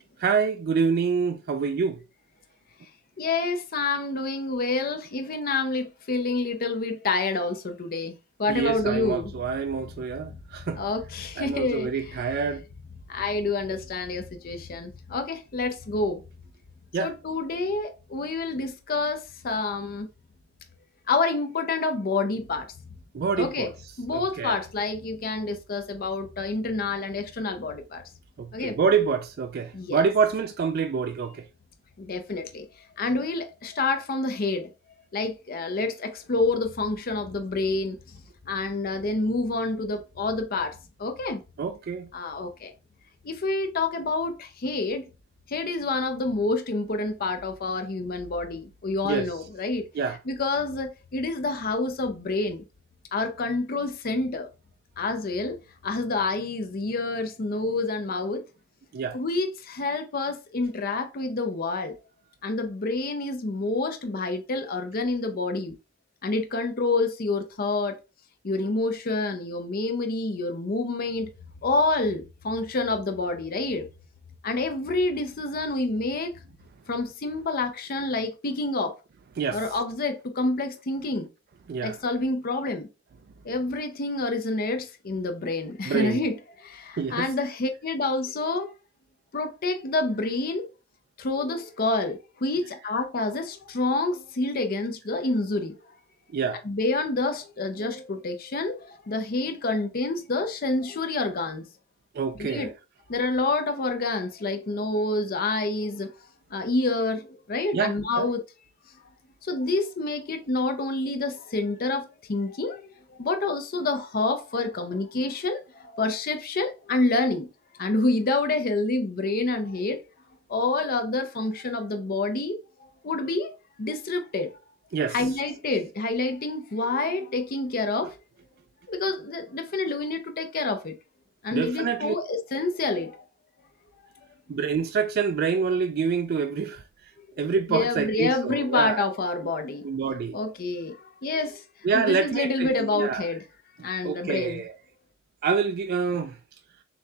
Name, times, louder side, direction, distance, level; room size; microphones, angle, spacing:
voice 1, 0.2-2.0 8.5-10.8 11.4-12.6 16.9-17.1 23.1-23.7 24.1-24.6 28.4-31.5 41.6-42.1 49.0-49.3 49.9-50.2 58.9-59.2 79.4-79.6 81.7-82.0 85.9-86.3 87.0-87.3 96.3-96.6 102.1-102.7 107.7-108.3 124.9-125.2 131.5-132.1 134.5-136.8 137.4-139.0 139.8-140.4 141.8-143.3 144.0-144.7 145.4-146.4, right 5 dB, 50° right, 0.3 m, -26 dB
voice 2, 3.2-8.1 8.4-9.3 10.7-12.2 13.1-16.2 17.0-20.1 21.1-22.7 23.4-23.7 24.0-28.0 28.5-28.8 29.7-30.0 32.0-32.7 33.0-34.7 35.1-38.2 38.5-41.4 42.1-42.7 43.2-45.1 45.5-49.8 50.3-52.6 53.1-54.5 55.0-55.5 55.8-58.4 59.1-61.9 62.4-65.7 66.2-67.9 68.4-71.3 71.6-73.9 74.4-76.3 76.9-78.9 79.5-81.3 81.8-82.9 83.4-88.7 89.3-90.7 91.2-95.8 96.6-101.6 102.4-102.7 103.1-106.1 106.5-108.4 109.4-112.9 113.2-117.5 117.7-120.0 120.5-122.6 123.0-123.5 123.8-124.5 125.1-128.1 128.9-130.9 131.4-133.2 137.7-139.8 140.3-141.6 141.9-143.4 143.8-144.6, left 3 dB, 50° left, 0.6 m, -28 dB
6.7 x 2.8 x 2.3 m
head